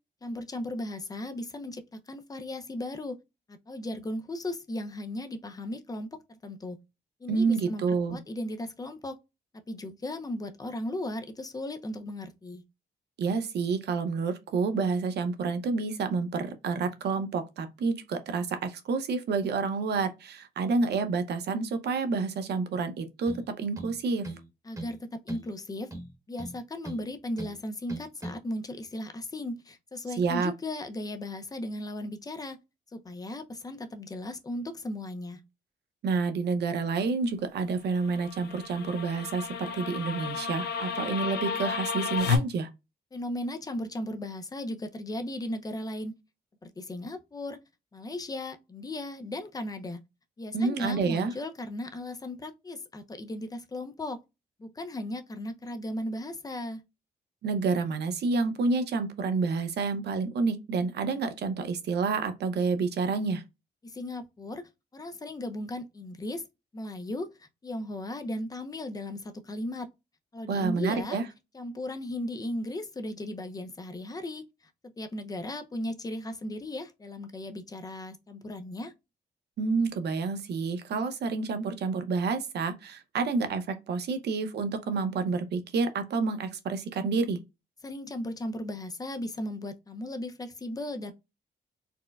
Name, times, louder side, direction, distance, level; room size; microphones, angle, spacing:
voice 1, 0.2-3.2 3.5-6.8 7.2-7.8 8.1-9.2 9.7-12.6 24.6-25.9 26.3-32.6 32.9-35.4 43.1-46.1 46.6-47.6 47.9-50.0 50.4-54.2 54.6-56.8 63.8-66.5 66.7-69.9 70.3-71.2 71.5-74.4 75.0-78.9 87.8-91.1, left 1 dB, 20° left, 0.5 m, -36 dB
voice 2, 7.3-8.2 13.2-24.3 30.2-30.5 36.0-42.7 50.5-51.3 57.4-63.4 70.5-71.2 79.6-87.4, right 4 dB, 70° right, 0.7 m, -29 dB
sound 1, 23.3-23.5 23.8-24.5 24.8-25.0 25.3-25.5 25.9-27.1 27.4-27.6 27.9-28.4, right 2 dB, 20° right, 1.1 m, -40 dB
sound 2, 37.9-42.4, left 6 dB, 70° left, 0.7 m, -32 dB
4.2 x 2.1 x 2.3 m
cardioid pair, 125°, 18 cm